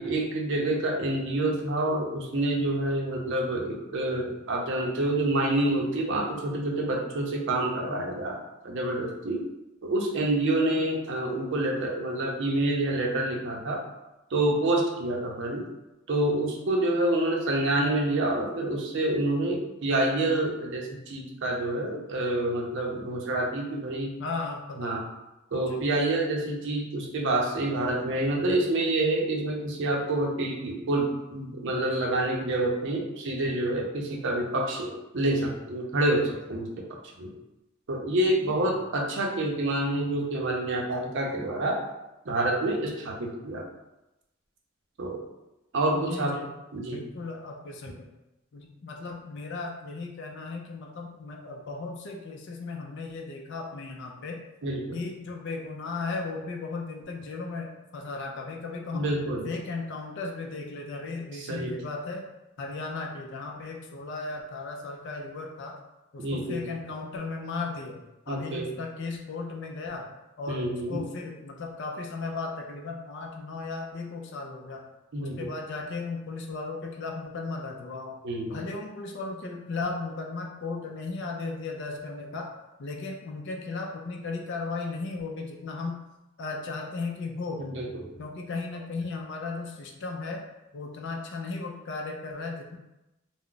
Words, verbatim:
एक जगह का एनजीओ था और उसने जो है मतलब एक, आप जानते हो जो माइनिंग होती है वहां पे छोटे छोटे बच्चों से काम करवाया जा रहा था जबरदस्ती। तो उस एनजीओ ने अ, उनको लेटर मतलब ईमेल या लेटर लिखा था, तो पोस्ट किया था सॉरी। तो उसको जो है उन्होंने संज्ञान में लिया और फिर उससे उन्होंने पीआईएल जैसी चीज का जो है अ, मतलब घोषणा दी कि भाई। हाँ पता है। हाँ। तो पीआईएल जैसी चीज उसके बाद से ही भारत में आई। मतलब इसमें ये है कि इसमें किसी आपको वकील की को मतलब लगाने की जरूरत नहीं, सीधे जो है किसी का भी पक्ष ले सकते हैं, खड़े हो सकते हैं उसके पक्ष में। तो ये एक बहुत अच्छा कीर्तिमान है जो कि हमारी न्यायपालिका के द्वारा भारत में स्थापित किया गया। तो और कुछ जी आप। जी, जी। बिल्कुल आपके सही। मतलब मेरा यही कहना है कि मतलब मैं, बहुत से केसेस में हमने ये देखा अपने यहाँ पे बिल्कुल। कि जो बेगुनाह है वो भी बहुत दिन तक जेलों में फंसा रहा। कभी कभी तो हम बिल्कुल। फेक एनकाउंटर्स भी देख लेते हैं। अभी रिसेंट सही। की बात है हरियाणा की, जहाँ पे एक सोलह या अठारह साल का युवक था, उसको जी जी। फेक एनकाउंटर में मार दिए। अभी ओके। उसका केस कोर्ट में गया और हम्म उसको हम्म फिर मतलब काफी समय बाद, तकरीबन आठ नौ या एक एक साल हो गया, उसके हम्म बाद जाके उन पुलिस वालों के खिलाफ मुकदमा दर्ज हुआ। हम्म भले उन पुलिस वालों के खिलाफ मुकदमा कोर्ट ने ही आदेश दिया दर्ज करने का, लेकिन उनके खिलाफ उतनी कड़ी कार्रवाई नहीं होगी जितना हम अ, चाहते हैं कि हो। हम्म, बिल्कुल। क्योंकि कहीं ना कहीं हमारा जो सिस्टम है वो उतना अच्छा नहीं वो कार्य कर रहा है जितना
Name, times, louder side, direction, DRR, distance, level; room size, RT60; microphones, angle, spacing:
voice 1, 0.0-9.4 9.8-13.8 14.3-15.6 16.1-24.2 24.8-25.0 25.5-36.7 37.2-37.3 37.9-41.8 42.3-43.6 45.0-45.2 45.7-46.4 46.7-47.0 54.6-55.0 58.9-59.5 61.4-61.7 66.2-66.6 68.3-68.7 70.5-71.0 75.1-75.5 78.2-78.6 87.6-88.1, right 1 dB, 60° right, -1 dB, 0.6 m, -27 dB
voice 2, 24.2-25.0 25.5-25.8 38.6-38.7 45.9-46.5 46.8-48.1 48.5-54.4 54.9-59.1 59.4-62.3 62.6-65.8 66.1-68.0 68.3-74.8 75.2-78.2 78.4-82.5 82.8-85.9 86.4-87.7 88.2-90.5 90.7-92.8, left 3 dB, 60° left, 1 dB, 0.4 m, -36 dB
2.3 x 2.0 x 3.8 m, 0.96 s
head